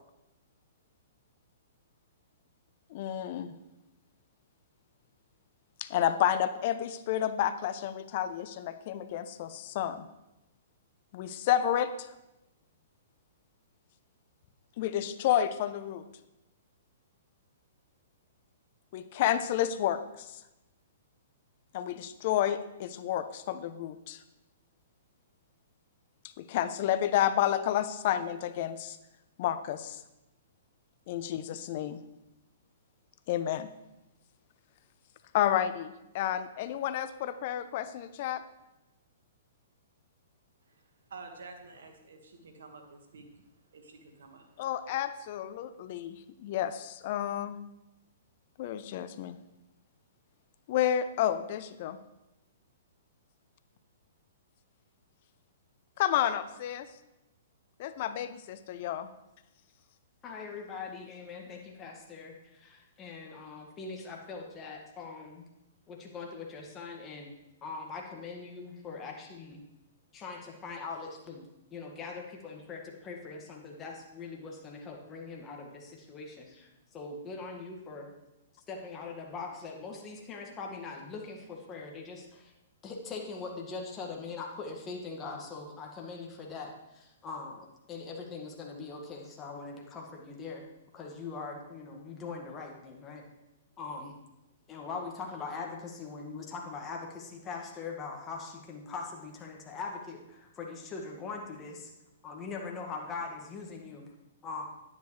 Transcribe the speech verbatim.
Mm. And I bind up every spirit of backlash and retaliation that came against her son. We sever it. We destroy it from the root. We cancel its works. And we destroy its works from the root. We cancel every diabolical assignment against Marcus. In Jesus' name. Amen. All righty. And anyone else put a prayer request in the chat? Uh, Jasmine asked if she can come up and speak. If she can come up. Oh, absolutely. Yes. Um, where is Jasmine? Where? Oh, there she go. Come on up, sis. That's my baby sister, y'all. Hi, everybody. Amen. Thank you, Pastor. And um, Phoenix, I felt that um, what you're going through with your son, and um, I commend you for actually trying to find outlets to, you know, gather people in prayer to pray for your son, because that's really what's going to help bring him out of this situation. So good on you for stepping out of the box that most of these parents probably not looking for prayer. They just taking what the judge tell them and they're not putting faith in God. So I commend you for that. Um, and everything is going to be okay. So I wanted to comfort you there, because you are, you know, you're doing the right thing, right? Um, and while we're talking about advocacy, when you was talking about advocacy, Pastor, about how she can possibly turn into advocate for these children going through this, um, you never know how God is using you. Um,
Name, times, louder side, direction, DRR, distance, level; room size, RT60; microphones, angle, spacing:
voice 1, 2.9-3.5 5.8-10.1 11.1-12.1 14.8-16.0 18.9-20.4 21.7-24.2 26.4-29.0 29.4-30.0 31.1-32.0 33.3-33.7 35.3-38.4 44.6-47.6 48.6-49.4 50.7-52.0 56.0-56.9 57.8-59.1, left 11 dB, 50° left, 12 dB, 0.7 m, -30 dB
voice 2, 41.1-43.3 43.7-44.5, right 4 dB, 75° right, 4 dB, 1.7 m, -49 dB
voice 3, 60.2-65.5 65.9-67.3 67.6-69.6 70.1-78.1 78.7-82.5 82.8-90.6 90.9-93.2 93.8-94.1 94.7-101.9 102.2-104.0 104.4-104.6, left 4 dB, 25° left, 0 dB, 1.8 m, -42 dB
10.0 x 9.6 x 3.3 m, 0.94 s
hypercardioid pair, 125°, 0 cm